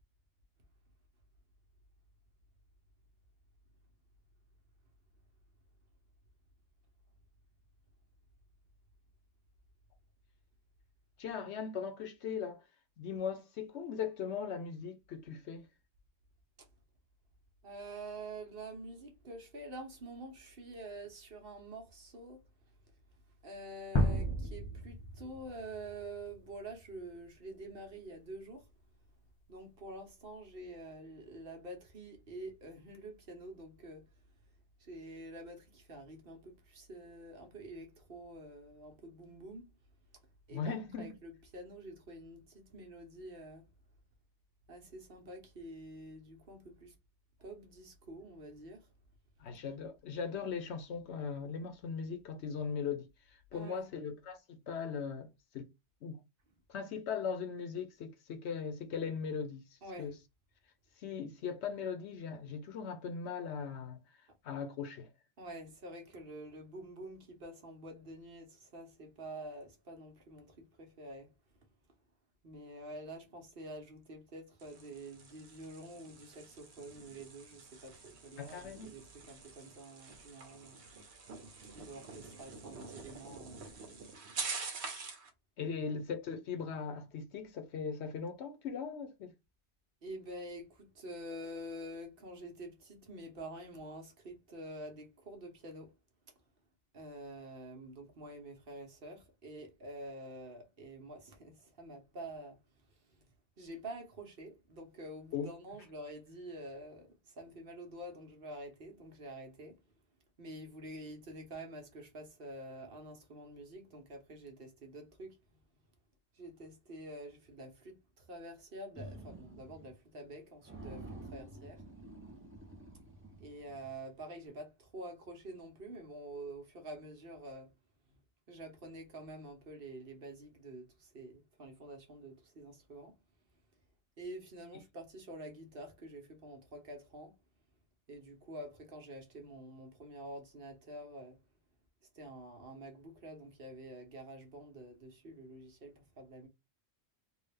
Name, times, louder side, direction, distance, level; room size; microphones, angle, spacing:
voice 1, 11.2-12.6 13.0-15.7 40.5-41.1 49.4-53.1 53.5-55.7 56.0-56.2 56.7-60.1 61.0-64.0 64.4-65.1 78.4-78.9 85.6-89.3 105.3-105.5, left 6 dB, 80° left, 1.0 m, -39 dB
voice 2, 17.6-22.4 23.4-28.7 29.5-34.0 34.8-39.7 40.5-43.6 44.7-46.9 47.4-48.9 53.5-53.9 59.8-60.2 65.4-71.3 72.4-80.8 81.7-83.7 90.0-95.9 96.9-102.6 103.1-103.3 103.6-109.8 110.4-115.6 116.3-121.8 123.4-127.7 128.1-128.2 128.5-133.1 134.2-137.3 138.1-141.4 142.1-146.5, right 1 dB, 55° right, 1.1 m, -48 dB
sound 1, 23.9-26.9, equal, 30° left, 0.5 m, -34 dB
sound 2, 74.6-85.3, right 4 dB, 75° right, 1.1 m, -46 dB
sound 3, 119.0-120.0 120.2-120.3 120.6-124.0, right 2 dB, 15° right, 0.6 m, -49 dB
3.6 x 2.4 x 3.3 m
omnidirectional pair, 1.1 m